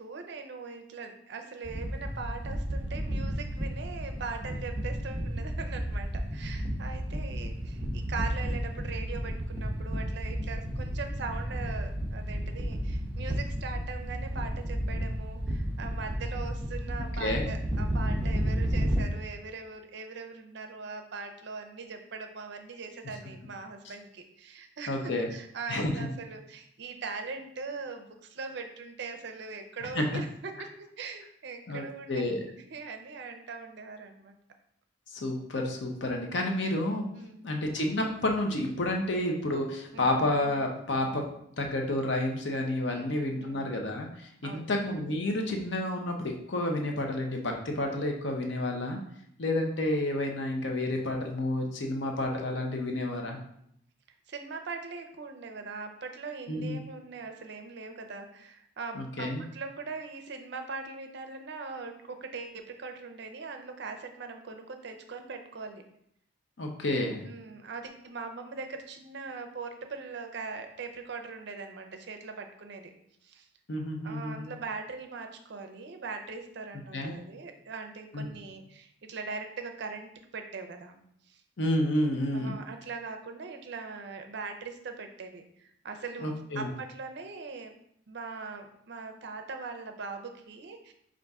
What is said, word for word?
So, నేను ఇట్లా అసలు ఏమైనా పాటొస్తుంటే మ్యూజిక్ విని పాటలు చెప్పేస్తూ ఉండేదాన్ననమాట. అయితే ఈ కార్‌లో ఎళ్ళేటప్పుడు రేడియో పెట్టుకున్నప్పుడు అట్లా ఇట్లా కొంచెం సౌండ్ అదేంటిది మ్యూజిక్ స్టార్ట్ అవ్వంగానే పాట చెప్పడము. ఆ మధ్యలో వస్తున్న ఓకే. పాట, ఆ పాట ఎవరు చేశారు, ఎవరెవరు ఎవరెవరున్నారు ఆ పాటలో అన్నీ చెప్పడము అవన్నీ చేసేదాన్ని మా హస్బెండ్‌కి. ఓకే. ఆయన అసలు ఈ టాలెంట్ బుక్స్‌లో పెట్టుంటే అసలు ఎక్కడో ఉండు ఎక్కడో ఓకే. ఉండేది అని అంటా ఉండేవారనమాట. సూపర్! సూపర్ అండి. కానీ మీరు హ్మ్. అంటే చిన్నప్పటి నుంచి ఇప్పుడంటే ఇప్పుడు హ్మ్. పాప పాపకు తగ్గట్టు రైమ్స్ గాని ఇవన్నీ వింటున్నారు గదా! అవును. ఇంతకు మీరు చిన్నగా ఉన్నప్పుడు ఎక్కువగా వినే పాటలేంటి? భక్తి పాటలే ఎక్కువ వినేవాళ్ళా? లేదంటే ఏవైనా ఇంకా వేరే పాటలు మూ సినిమా పాటలు అలాంటివి వినేవారా? సినిమా పాటలే ఎక్కువుండేవి గదా! అప్పట్లో ఇన్ని హుహు. ఏమి ఉన్నాయి అసలేం లేవు కదా! Up okay. అప్పట్లో కూడా ఈ సినిమా పాటలు వినాలన్నా ఒక టేప్ రికార్డర్ ఉండేది. అందులో క్యాసెట్ మనం కొనుక్కొని తెచ్చుకొని పెట్టుకోవాలి. ఓకే. హ్మ్. అది మా అమ్మమ్మ దగ్గర చిన్న పోర్టబుల్ క్యా టేప్ రికార్డర్ ఉండేదనమాట చేతిలో పట్టుకునేది. ఆ! హుహుహుహుహు. అందులో బ్యాటరీలు మార్చుకోవాలి. ఓకే. బ్యాటరీస్‌తోరన్ అది. అంటే హ్మ్. కొన్ని ఇట్లా డైరెక్ట్‌గా కరెంట్‌కి పెట్టేవి గదా! హ్మ్. హ్మ్. ఆ! హ్మ్. అట్లా గాకుండా ఇట్లా బ్యాటరీస్‌తో పెట్టేవి. అసలు ఓకే. అప్పట్లోనే మా మా తాత వాళ్ళ బాబుకి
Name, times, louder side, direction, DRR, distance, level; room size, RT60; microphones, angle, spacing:
voice 1, 0.0-32.2 32.7-34.3 37.1-37.4 39.9-40.1 42.9-43.7 44.4-44.7 54.3-65.8 67.2-72.9 73.2-73.5 74.0-81.0 81.3-81.4 82.3-87.7 88.1-90.9, right 4 dB, 55° right, 5 dB, 0.5 m, -41 dB
sound 1, 1.6-19.0, equal, 5° right, 0.6 m, -32 dB
voice 2, 17.2-17.5 24.9-25.3 25.7-26.1 29.8-30.1 31.7-32.4 35.1-37.1 37.4-41.3 41.6-49.0 49.4-53.4 56.5-56.8 58.9-59.4 66.6-67.2 73.7-74.5 76.9-77.1 78.1-78.3 81.6-82.6 86.2-86.7, left 1 dB, 60° left, 2 dB, 0.6 m, -30 dB
5.4 x 2.5 x 3.5 m, 0.72 s
head